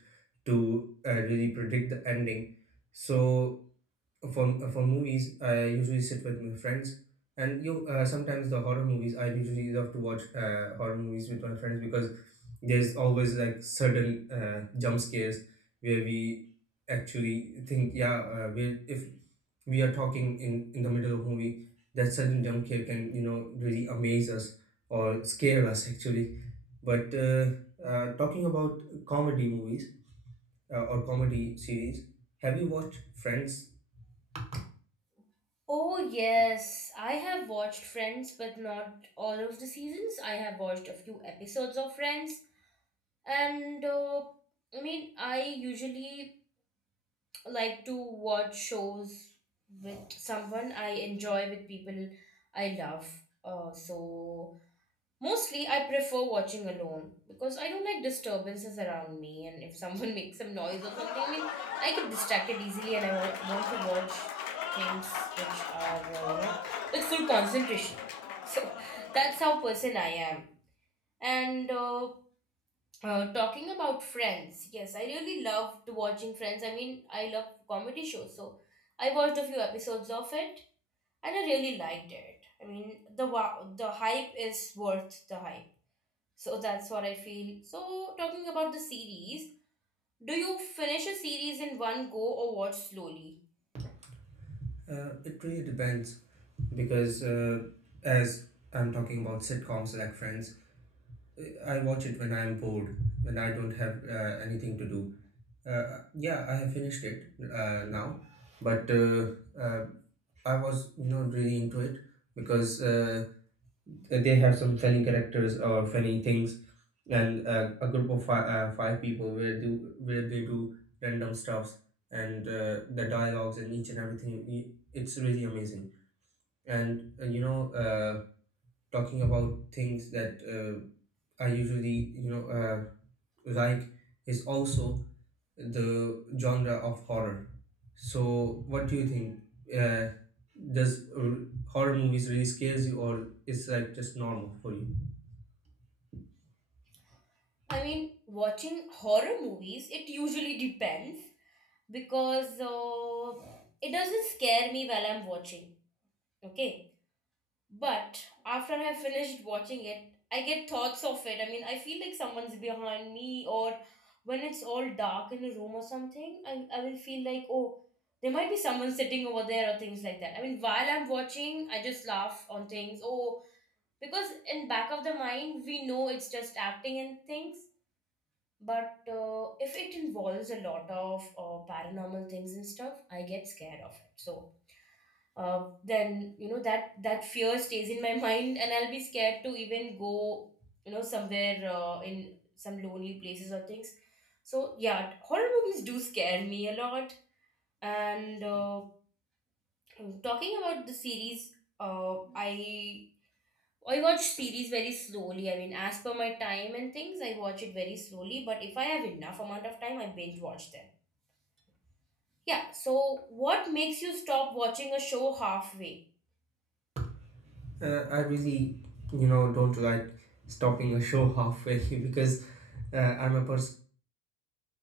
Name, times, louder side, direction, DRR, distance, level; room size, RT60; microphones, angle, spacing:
voice 1, 0.5-2.4 2.9-3.5 4.2-6.9 7.4-12.1 12.6-15.4 15.8-16.4 16.9-19.0 19.7-21.5 21.9-24.5 24.9-26.5 26.8-29.8 30.7-32.0 32.4-32.9 33.2-33.6 34.3-34.4 93.7-93.8 94.5-95.1 95.4-96.1 96.6-97.7 98.0-98.4 98.7-100.5 101.4-105.0 105.6-108.1 108.5-109.9 110.4-111.9 112.4-113.2 113.9-116.5 117.1-120.7 121.0-121.7 122.1-124.6 124.9-125.8 126.7-128.2 128.9-130.8 131.4-132.9 133.4-133.8 134.3-135.0 135.6-137.4 138.0-139.3 139.7-140.1 140.5-145.1 217.0-217.1 217.8-220.0 220.4-223.7, right 3 dB, 20° right, 1 dB, 0.8 m, -31 dB
voice 2, 35.7-42.4 43.2-44.3 44.7-46.3 47.4-49.3 49.7-52.2 52.5-53.2 53.4-54.5 55.2-57.1 57.4-64.3 64.7-68.0 68.5-70.4 71.2-72.1 73.0-78.5 79.0-80.5 81.2-82.3 82.6-85.6 86.4-89.5 90.2-93.3 93.8-93.9 147.7-151.3 151.9-155.6 156.4-156.8 157.7-160.0 160.3-163.9 164.3-167.7 168.2-173.4 174.0-177.6 178.6-183.9 184.2-184.4 185.4-190.4 190.9-192.3 192.6-193.9 194.5-197.1 197.8-198.9 200.0-201.5 201.8-203.0 203.8-210.8 212.5-216.0, right 1 dB, ahead, -1 dB, 0.4 m, -34 dB
Applause / Crowd, 60.7-69.5, left 8 dB, 75° left, 0.5 m, -38 dB
2.8 x 2.3 x 2.4 m, 0.41 s
supercardioid pair, 120°, 33 cm